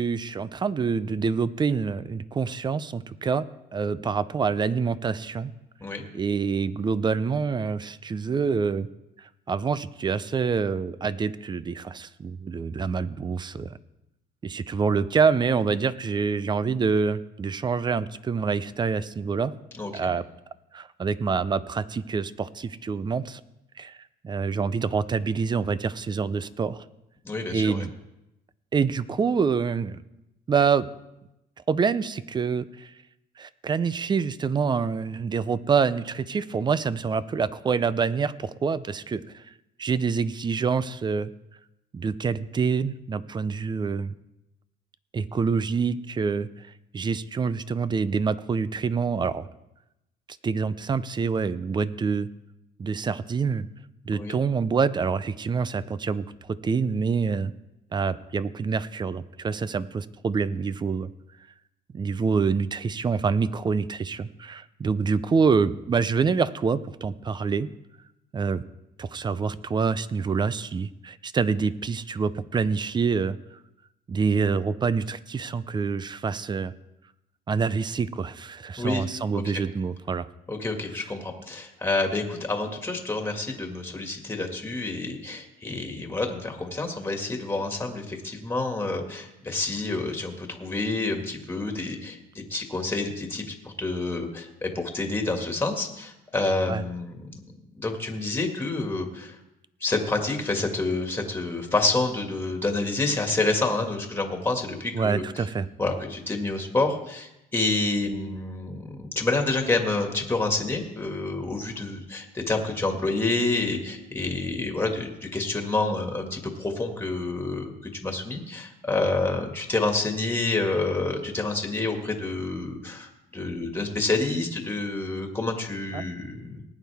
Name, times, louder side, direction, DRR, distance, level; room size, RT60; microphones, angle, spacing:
voice 1, 0.0-5.5 6.1-8.9 9.2-13.7 14.4-19.5 19.9-20.3 20.7-23.4 23.8-24.0 24.2-26.8 27.5-27.9 28.7-30.0 30.5-30.9 31.7-32.9 33.4-39.4 39.8-41.3 41.9-44.1 45.1-46.5 46.9-49.5 50.4-52.3 52.8-53.7 54.1-57.5 57.9-61.1 61.9-67.7 68.3-68.6 69.0-73.4 74.1-76.7 77.5-80.3 81.0-81.1 96.7-96.8 104.9-105.7 125.9-126.0, right 5 dB, 25° right, 16 dB, 0.5 m, -26 dB
voice 2, 19.7-20.1 27.2-27.9 54.1-54.4 78.8-79.0 79.3-79.4 80.5-92.2 92.5-93.5 93.8-97.2 97.7-99.4 99.8-105.2 105.8-117.7 118.0-126.7, left 2 dB, 15° left, 3 dB, 2.0 m, -28 dB
19.0 x 9.3 x 3.5 m, 0.90 s
cardioid pair, 110°, 17 cm